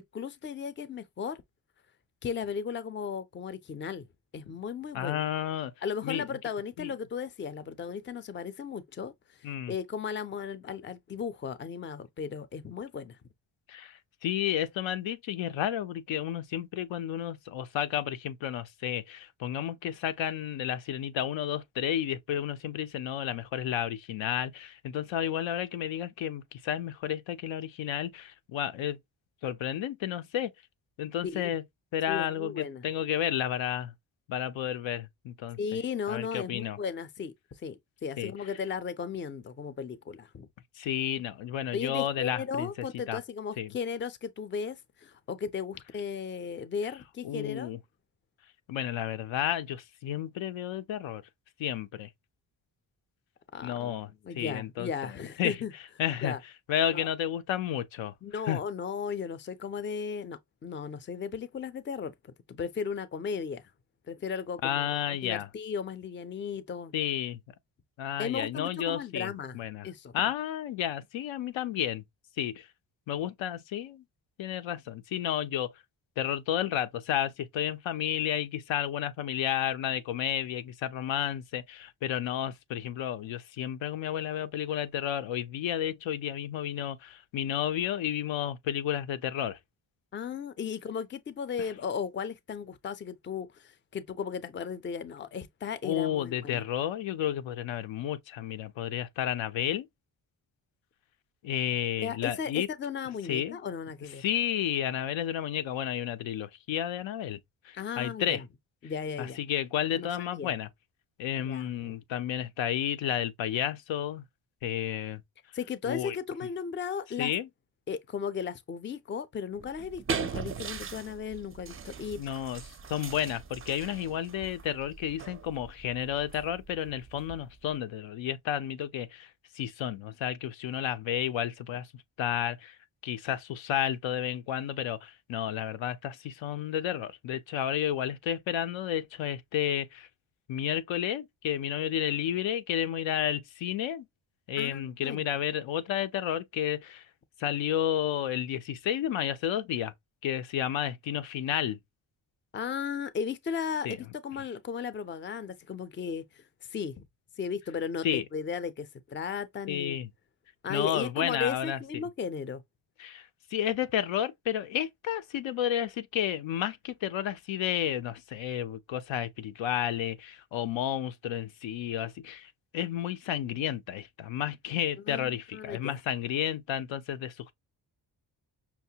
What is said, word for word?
incluso te diría que es mejor que la película como, como original. Es muy, muy buena. Ah, A lo mejor la mi, protagonista es lo mi- que tú decías, la protagonista no se parece mucho mm, eh, como a la mo- al, al- al dibujo animado, pero es muy buena. sí, esto me han dicho y es raro porque uno siempre cuando uno s- o saca, por ejemplo, no sé, pongamos que sacan la Sirenita uno dos tres y después uno siempre dice, no, la mejor es la original. Entonces, ah, igual ahora que me digas que quizás es mejor esta que la original, guau, es sorprendente, no sé. Sí, Entonces, sí, será es muy algo que buena. tengo que verla para, para poder ver. Entonces, Sí, a no, ver no, qué es muy opino. buena, sí, sí, sí, así Sí, como que te la recomiendo como película. sí, no, bueno, Oye, de yo de las género, ponte tú princesitas, así como sí. géneros que tú ves o que te guste ver, ¿qué género? Uh. Bueno, la verdad, yo siempre veo de terror, siempre. Ah, No, sí, ya, ya, entonces, sí. ya. Veo que No, no te gustan mucho. no, no, yo no soy como de, no, no, no soy de películas de terror, ponte tú prefiero una comedia, prefiero algo como Ah, más ya, divertido, más livianito. sí. A Ah, mí me ya, gusta no, mucho yo como el sí. drama, Buena. eso. Ah, ya, sí, a mí también. Sí, me gusta, sí, tienes razón. Sí, no, yo terror todo el rato. O sea, si estoy en familia y quizá alguna familiar, una de comedia, quizá romance, pero no, s- por ejemplo, yo siempre con mi abuela veo películas de terror. Hoy día, de hecho, hoy día mismo vino mi novio y vimos películas de terror. Ah, y como qué tipo de, o, o cuáles te han gustado, así que tú, que tú como que te acuerdas y te digas, no, esta era Uh, muy de buena. terror, yo creo que podrían haber muchas. Mira, podría estar Annabelle. Eh, Ya, la ¿ese, ese es It, de una muñeca sí. o no, nada que ver? Sí, Annabelle es de una muñeca. Bueno, hay una trilogía de Annabelle. Hay Ah, tres. ya, ya, ya, ya. Así que, ¿cuál de No todas más sabía. buena? Ya. Em, también está It, la del payaso. Eh, Sé que todas esas uy, que tú me has nombrado, las, sí. eh, como que las ubico, pero nunca las he visto. Nunca he visto Ponte tú Anabel, nunca he visto It. No, son buenas, porque hay unas igual de terror que dicen como género de terror, pero en el fondo no son de terror. Y estas admito que sí son. O sea, que si uno las ve, igual se puede asustar, quizás su salto de vez en cuando, pero no, la verdad, estas sí son de terror. De hecho, ahora yo igual estoy esperando, de hecho, este miércoles, que mi novio tiene libre, queremos ir al cine, Ah, em, queremos ir a ver otra de terror que salió el dieciséis de mayo, hace dos días, que se llama Destino Final. ah, he visto la, he Sí, visto como, el- como la propaganda, así como que sí, sí he visto, pero no tengo sí, idea de qué se trata ni. sí. Ah, y, y No, es como de buena, ese ahora mismo sí. género. Sí, es de terror, pero esta sí te podría decir que más que terror así de, no sé, cosas espirituales o monstruos en sí o así, es muy sangrienta esta, más que Ah, terrorífica, es más ya. sangrienta, entonces de sus...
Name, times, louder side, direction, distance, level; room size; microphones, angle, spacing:
voice 1, 0.0-1.4 2.2-4.1 4.3-5.2 5.8-9.1 9.7-13.2 31.2-31.5 32.1-32.8 35.6-37.3 37.6-40.5 41.7-47.7 53.5-55.7 56.2-56.4 56.9-57.1 58.2-63.6 64.1-66.9 68.2-70.1 90.1-96.6 102.0-104.2 107.7-108.5 108.8-109.4 109.9-110.5 111.4-111.9 115.5-117.3 117.9-122.2 144.6-145.3 152.5-156.4 156.7-157.0 157.4-160.0 160.6-162.6 175.1-176.0, left 6 dB, 25° left, 0.4 m, -36 dB
voice 2, 4.9-5.7 6.0-6.3 6.8-6.9 9.4-9.7 13.7-29.0 29.4-30.5 31.0-31.6 31.9-33.9 34.3-35.6 36.1-36.8 38.2-38.3 40.8-42.7 43.1-43.2 43.6-43.7 47.2-47.8 48.7-51.2 51.6-52.1 53.6-55.6 56.0-56.3 56.7-58.1 58.5-58.6 64.6-65.5 66.9-67.4 68.0-69.9 70.1-72.0 72.4-72.7 73.1-74.0 74.4-75.7 76.2-89.6 91.6-91.7 95.8-99.9 101.4-102.7 103.3-103.6 104.2-107.4 107.6-108.4 109.2-110.7 111.2-114.2 114.6-115.2 115.8-116.2 117.2-117.5 122.2-132.8 133.0-140.1 140.5-144.1 144.5-147.0 147.4-149.9 150.2-151.8 153.8-154.0 158.0-158.2 159.7-160.1 160.7-162.0 163.0-177.3, left 10 dB, 90° left, 0.6 m, -31 dB
sound 1, 119.6-127.7, right 5 dB, 30° right, 0.4 m, -40 dB
5.7 x 2.1 x 2.7 m
wide cardioid pair, 115°, 45 cm